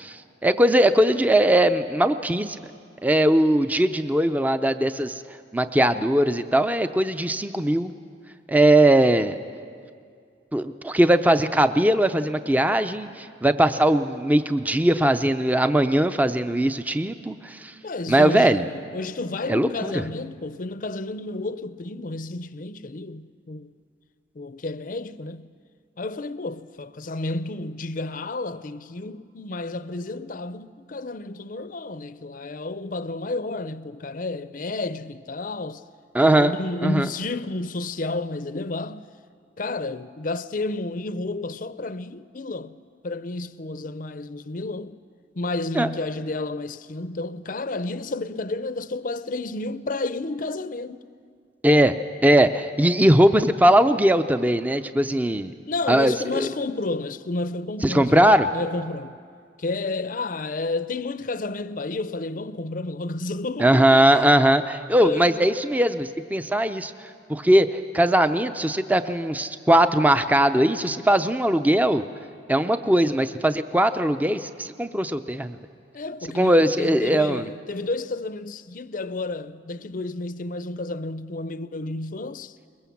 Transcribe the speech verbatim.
É coisa, é coisa de. É, é maluquice, velho. É o dia de noiva lá da, dessas maquiadoras e tal, é coisa de cinco mil. É. Porque vai fazer cabelo, vai fazer maquiagem, vai passar o, meio que o dia fazendo, amanhã fazendo isso, tipo. Mas, Mas, hoje, velho, hoje tu vai é no loucura. casamento, pô, fui no casamento do meu outro primo recentemente ali, o, o, o que é médico, né? Aí eu falei, pô, casamento de gala tem que ir o mais apresentável do que o casamento normal, né? Que lá é um padrão maior, né? Pô, o cara é médico e tal, Aham, um, um aham. círculo social mais elevado. Cara, gastemos em roupa só pra mim, milão. Pra minha esposa, mais uns milão. Mais É, maquiagem dela, mais quinhentão. Cara, ali nessa brincadeira, nós gastou quase três mil pra ir num casamento. é. é. E, e roupa você fala aluguel também, né? Tipo assim. Não, ah, nós, nós comprou, nós, nós foi vocês comprando, sabe? compraram? É, compramos. Que é, ah, é, tem muito casamento pra ir, eu falei, vamos, compramos logo as roupas. Aham, aham. Ô, mas é isso mesmo, você tem que pensar isso. Porque casamento, se você tá com uns quatro marcados aí, se você faz um aluguel, é uma coisa, mas se fazer quatro aluguéis, você comprou seu terno, velho. É, Você, porque com- você- é, um- teve, teve dois casamentos seguidos, e agora, daqui dois meses, tem mais um casamento com um amigo meu de infância.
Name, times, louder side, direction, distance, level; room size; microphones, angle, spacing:
voice 1, 0.0-2.7 3.0-5.2 5.5-7.9 8.5-9.4 10.5-17.7 18.1-18.7 19.5-20.0 36.1-36.5 36.8-37.1 45.7-45.9 51.6-55.5 55.9-56.5 57.8-58.5 63.6-66.9 67.3-72.0 72.5-75.6 76.3-77.5, right 1 dB, 10° right, 0.5 m, -20 dB
voice 2, 17.8-23.7 24.3-25.5 26.0-35.8 36.2-39.1 39.6-42.8 43.0-45.0 45.3-51.0 55.7-59.2 59.6-64.2 65.0-65.4 75.9-82.6, left 2 dB, 50° left, 0.6 m, -31 dB
23.0 x 21.0 x 7.2 m
head